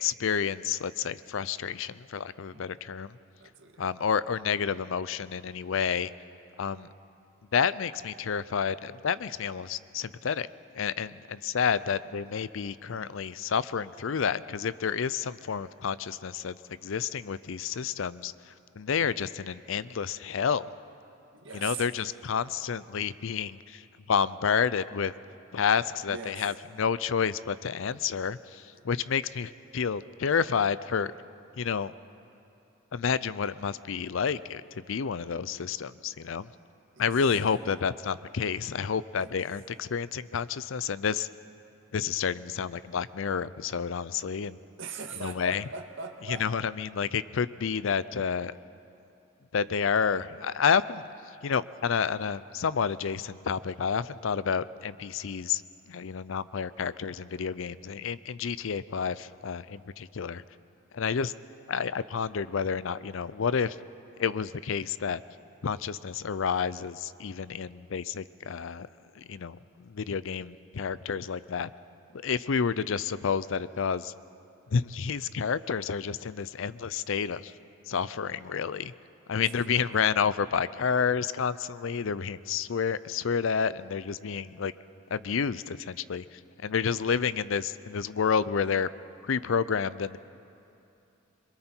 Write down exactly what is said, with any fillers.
experience, let's say, frustration, for lack of a better term, um, or, or negative emotion in any way, um, that makes me terrified. That makes me almost sympathetic and, and, and sad that they may be currently suffering through that. Because if there is some form of consciousness that's existing with these systems, they are just in an endless hell. Yes. You know, they're just constantly being bombarded with tasks that yes. they have no choice but to answer, which makes me feel terrified for, you know, imagine what it must be like to be one of those systems, you know? I really hope that that's not the case. I hope that they aren't experiencing consciousness, and this this is starting to sound like a Black Mirror episode, honestly, in, in a way. You know what I mean? Like, it could be that uh, that they are. I, I often, you know, on a, on a somewhat adjacent topic, I often thought about N P Cs, you know, non-player characters in video games, in, in G T A five uh, in particular. And I just, I, I pondered whether or not, you know, what if it was the case that consciousness arises even in basic, uh, you know, video game characters like that. If we were to just suppose that it does, then these characters are just in this endless state of suffering, really. I mean, they're being ran over by cars constantly, they're being swear sweared at, and they're just being, like, abused, essentially. And they're just living in this in this world where they're pre-programmed and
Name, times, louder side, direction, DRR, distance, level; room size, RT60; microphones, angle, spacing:
voice 1, 0.0-3.2 3.8-6.1 6.6-6.9 7.5-10.5 10.7-16.6 16.8-20.7 21.5-25.1 25.5-31.1 31.6-31.9 32.9-36.5 37.0-41.3 41.9-44.6 45.2-45.6 46.4-48.5 49.5-51.1 51.4-55.6 55.9-60.4 60.9-61.3 61.7-63.8 64.2-65.2 65.6-68.9 69.2-71.7 72.1-74.1 74.7-77.5 77.9-78.9 79.3-84.7 85.1-88.9 89.2-90.2, left 6 dB, 65° left, 17 dB, 0.5 m, -30 dB
voice 2, 3.4-3.9 21.3-21.9 26.1-26.5 36.9-37.0 37.4-37.6 39.2-39.3 44.8-46.5 57.3-57.6 79.3-79.4 79.7-79.9, right 5 dB, 65° right, 3 dB, 1.7 m, -41 dB
25.5 x 23.0 x 4.5 m, 2.6 s
head